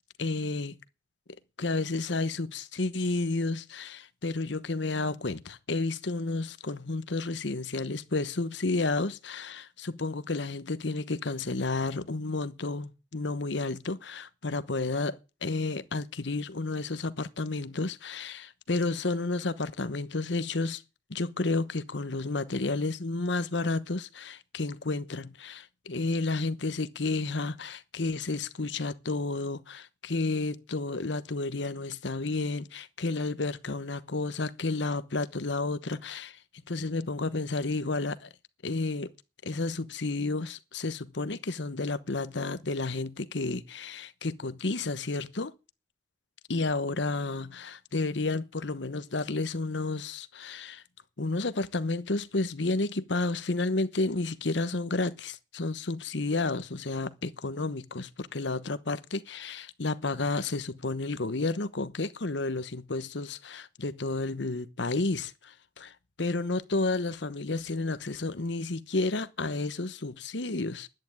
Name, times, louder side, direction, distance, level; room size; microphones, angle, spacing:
voice 1, 0.2-0.8 1.6-20.8 21.1-36.4 36.7-38.3 38.6-39.1 39.4-45.5 46.5-50.8 51.2-65.9 66.2-70.9, left 3 dB, 70° left, 1.1 m, -31 dB
11.0 x 9.6 x 9.5 m
head